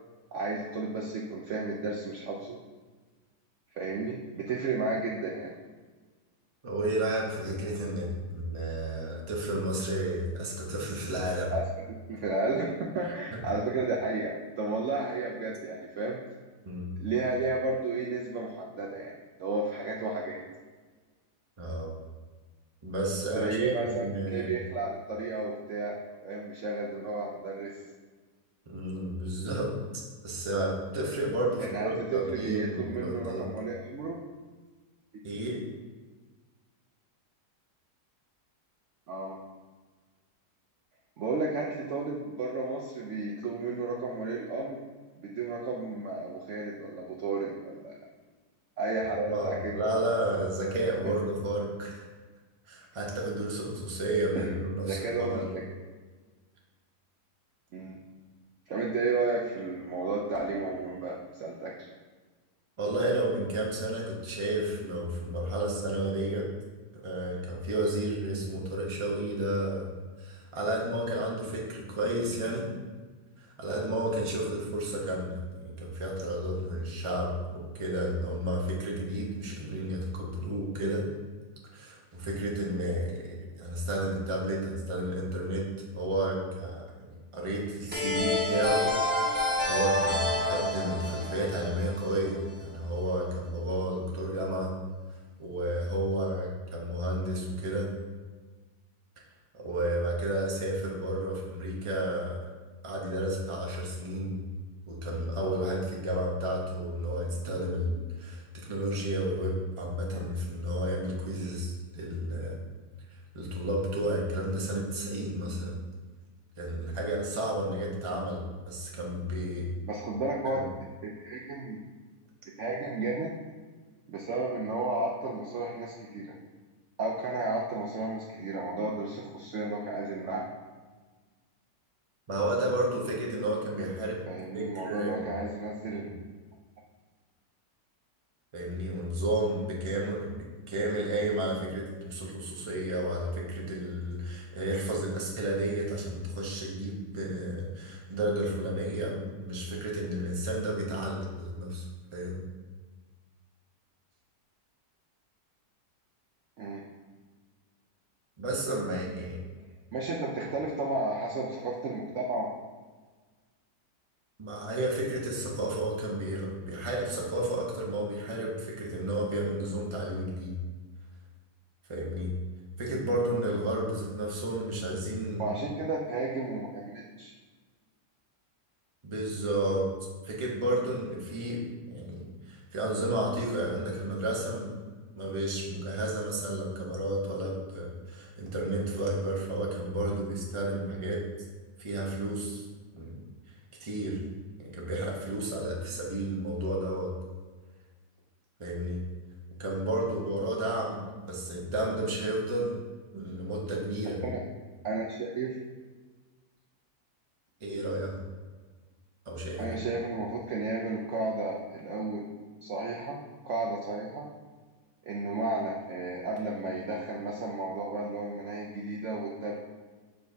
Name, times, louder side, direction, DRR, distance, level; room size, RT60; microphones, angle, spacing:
voice 1, 0.3-2.6 3.7-5.5 11.5-16.2 17.0-19.1 19.4-20.4 23.3-24.1 24.3-27.7 31.6-34.2 39.1-39.4 41.2-44.8 45.2-47.9 48.8-49.8 54.3-54.5 54.8-55.6 57.7-58.0 58.7-61.9 119.9-120.6 121.0-121.8 122.5-123.3 124.1-126.3 127.0-130.5 134.3-136.1 141.2-141.3 156.6-156.8 159.9-162.5 175.4-177.3 204.2-204.4 204.8-205.5 209.6-212.3 212.6-214.3 215.1-219.6, right 3 dB, 60° right, -2 dB, 0.8 m, -33 dB
voice 2, 6.6-11.5 13.0-13.1 16.6-16.9 21.6-21.9 22.8-24.5 28.7-29.7 30.2-33.5 35.2-35.6 49.1-52.1 52.7-55.5 62.8-66.5 66.9-69.9 70.2-72.7 73.6-81.1 81.7-85.7 85.9-86.8 87.3-89.4 89.6-94.7 95.4-97.9 99.5-102.5 102.8-104.4 104.9-112.6 113.3-115.8 116.6-119.7 120.4-120.7 132.3-134.2 134.5-135.3 135.8-136.1 138.5-152.4 158.4-159.4 164.4-170.5 171.9-172.3 172.8-175.5 179.0-179.8 180.2-184.7 185.2-191.2 191.8-192.6 192.9-193.2 193.8-194.2 194.6-197.1 198.6-199.0 199.6-202.7 203.1-204.2 207.6-208.2 209.3-209.8, right 1 dB, 25° right, -2 dB, 0.7 m, -32 dB
sound 1, 87.9-92.5, left 1 dB, 5° right, 1.1 m, -29 dB
6.8 x 5.1 x 2.7 m, 1.4 s
omnidirectional pair, 1.8 m